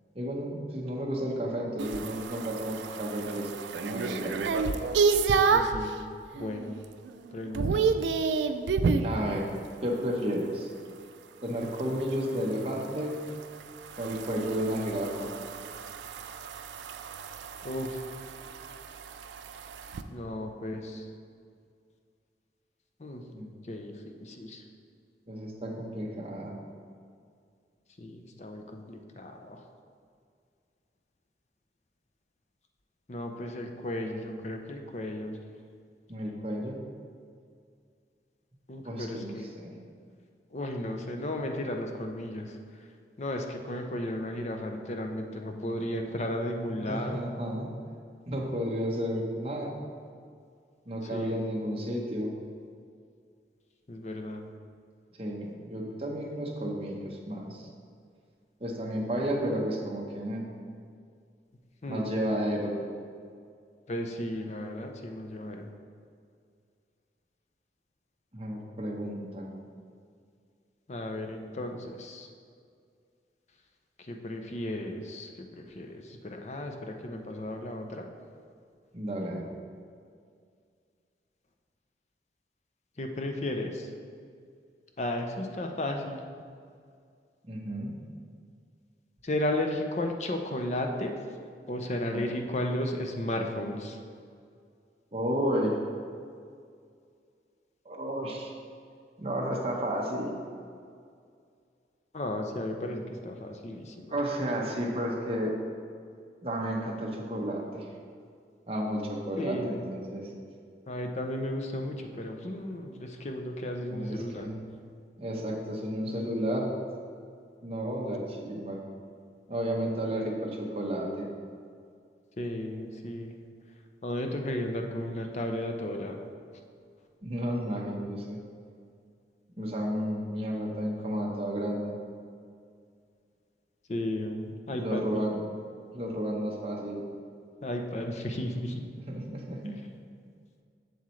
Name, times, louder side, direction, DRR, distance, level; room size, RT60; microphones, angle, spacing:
voice 1, 0.1-3.5 3.8-4.4 9.0-9.5 9.8-10.7 11.4-13.2 14.0-15.3 23.3-23.5 25.3-26.6 36.1-36.8 38.8-39.4 39.6-39.7 46.9-47.7 48.2-49.7 50.9-52.3 55.2-57.7 58.6-60.5 61.9-62.8 68.3-69.5 78.9-79.5 87.5-87.9 92.1-92.2 95.1-95.8 97.8-98.5 99.2-100.3 104.1-105.5 106.4-107.9 108.7-110.3 113.9-114.6 115.2-116.7 117.6-118.8 119.5-121.3 127.2-128.4 129.6-132.0 134.7-135.4 135.9-137.0 139.1-139.8, equal, 35° right, -2 dB, 1.0 m, -32 dB
sound 1, 1.8-5.9 6.4-6.8 7.0-9.1 11.6-20.0, right 5 dB, 85° right, 0.4 m, -30 dB
voice 2, 5.5-5.9 6.3-6.7 7.3-7.8 17.6-18.0 20.1-21.1 23.0-23.2 23.6-24.6 28.0-29.6 33.1-35.4 38.7-39.5 40.5-42.6 43.2-47.2 51.1-51.4 53.9-54.5 61.8-62.1 63.9-65.7 70.9-72.3 74.0-78.1 83.0-83.9 85.0-86.2 89.2-91.1 91.7-94.0 102.1-104.2 109.4-109.8 110.9-114.5 122.4-123.3 124.0-126.2 133.9-135.3 137.6-138.8, left 1 dB, 40° left, 4 dB, 0.6 m, -34 dB
7.4 x 7.1 x 3.2 m, 2.2 s
head